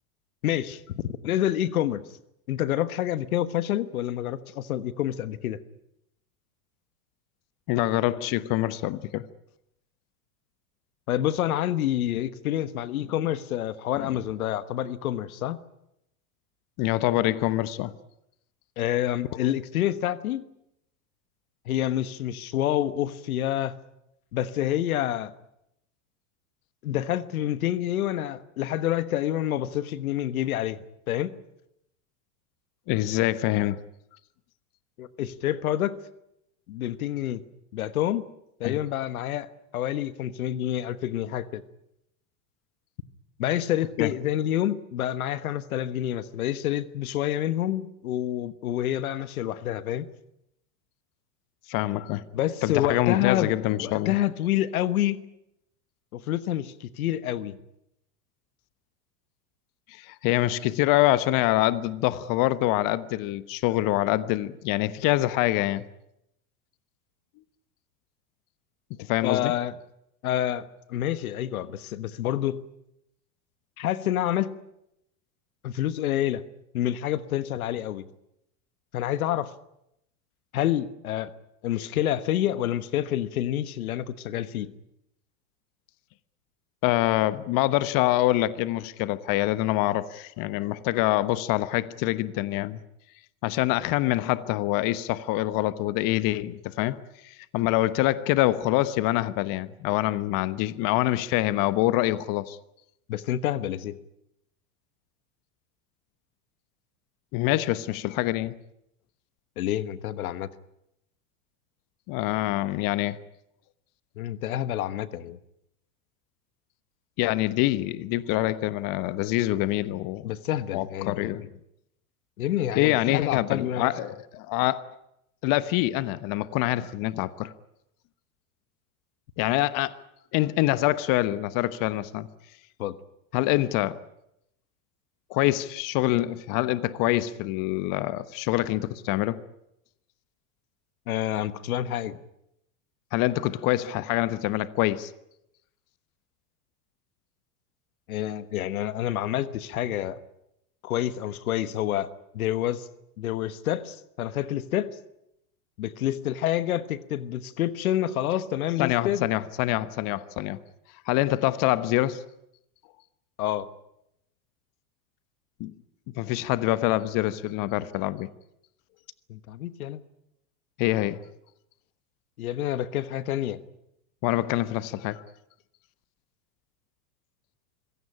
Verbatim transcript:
ماشي. بالنسبه للاي كوميرس، انت جربت حاجه قبل كده وفشلت ولا ما جربتش اصلا اي كوميرس قبل كده؟ لا، جربتش اي كوميرس قبل كده. طيب بص، انا عندي اكسبيرينس مع الاي كوميرس في حوار امازون، ده يعتبر اي كوميرس صح؟ يعتبر اي كوميرس اه. الاكسبيرينس بتاعتي هي مش مش واو اوف يا، بس هي دخلت ب ميتين جنيه وانا لحد دلوقتي تقريبا ما بصرفش جنيه من جيبي عليها، فاهم؟ ازاي فاهم؟ اشتريت برودكت ب ميتين جنيه، بعتهم تقريبا بقى معايا حوالي خمسمية جنيه ألف جنيه حاجه كده. بعدين اشتريت تاني تاني بيهم بقى معايا خمس آلاف جنيه مثلا، بعدين اشتريت بشويه منهم و... وهي بقى ماشيه لوحدها، فاهم؟ فاهمك اه. بس طب دي حاجة ممتازة وقتها جدا ما شاء الله. وقتها طويل قوي وفلوسها مش كتير قوي. هي مش كتير قوي عشان هي على قد الضخ برضه، وعلى قد الشغل، وعلى قد ال... يعني في كذا حاجة يعني. انت ف فاهم قصدي؟ آه ماشي ايوه، بس بس برضو حاسس ان انا عملت فلوس قليله من حاجه بوتنشال عالي قوي. فانا عايز اعرف، هل آه المشكله فيا ولا المشكله في ال- في النيش اللي انا كنت شغال فيه؟ آه ما اقدرش اقول لك ايه المشكلة الحقيقة، لان انا ما اعرفش يعني، محتاجة ابص على حاجات كتيرة جدا يعني عشان اخمن حتى هو ايه الصح وايه الغلط وده ايه ليه، انت فاهم؟ اما لو قلت لك كده وخلاص يبقى انا اهبل يعني، او انا ما عنديش، او انا مش فاهم، او بقول رأيي وخلاص. بس انت اهبل يا سيدي. ماشي، بس مش في الحاجة دي. ليه؟ ما انت اهبل عامه. آه يعني. انت اهبل عامه يعني. يعني دي دي بتقول عليا كلام انا لذيذ وجميل و- بس اهبل يعني وعبقري. يعني. يا ابني يعني ايه مفيش يعني حد ايه عبقري بيقول هبل؟ على ع... نفسه. ع... لا، في انا لما اكون عارف ان انت عبقري يعني. أ... أ... انت انت هسألك سؤال هسألك سؤال مثلا. اتفضل. هل انت كويس في الشغل؟ هل انت كويس في ال... في شغلك اللي انت كنت بتعمله؟ آه انا ما كنتش بعمل حاجه. هل انت كنت كويس في حاجه انت بتعملها كويس؟ آه يعني انا انا ما عملتش حاجه كويس او مش كويس. هو there was there were steps، فانا خدت الستبس، بتليست الحاجه، بتكتب ديسكريبشن، خلاص تمام ثانيه واحده ثانيه listed. واحده ثانيه واحده ثانيه واحده ثانيه واحده هل انت بتعرف تلعب بزيروس؟ اه مفيش حد بيعرف يلعب بزيروس يقول انه بيعرف يلعب بيه. انت عبيط يالا. هي هي. يا ابني انا بتكلم في حاجه تانية. وانا بتكلم في نفس الحاجه.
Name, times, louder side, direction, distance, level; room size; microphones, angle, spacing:
voice 1, 0.4-2.0 2.5-5.6 11.1-15.6 18.8-20.4 21.7-23.8 24.3-25.3 26.8-30.8 31.1-31.3 35.0-36.0 36.7-37.4 37.7-38.3 38.6-41.6 43.4-50.1 52.3-53.5 53.8-55.2 56.1-57.6 69.2-69.7 70.2-72.6 73.8-74.6 75.6-76.4 76.7-78.0 78.9-79.5 80.5-81.3 81.6-84.7 103.1-104.0 109.6-110.5 114.2-115.4 120.2-121.3 122.4-123.9 132.8-133.0 141.1-142.2 148.1-150.2 150.8-152.9 153.2-154.9 155.8-159.3 163.4-163.7 169.3-170.0 172.4-173.6, left 12 dB, 85° left, 1.3 m, -28 dB
voice 2, 7.7-9.2 14.0-14.2 16.8-17.9 32.9-33.8 38.6-38.8 44.0-44.1 51.7-52.2 52.6-54.1 59.9-65.8 69.0-69.5 86.8-92.8 93.4-97.0 97.2-102.6 107.3-108.5 112.1-113.2 117.2-120.3 120.7-121.4 122.7-124.8 125.4-127.5 129.4-129.9 130.3-132.3 133.3-134.0 135.3-139.4 143.1-145.1 158.8-160.6 161.1-162.2 165.6-165.7 166.2-168.3 170.8-171.2 174.2-175.2, left 16 dB, 50° left, 1.2 m, -25 dB
25.0 x 17.0 x 10.0 m
hypercardioid pair, 110°, 42 cm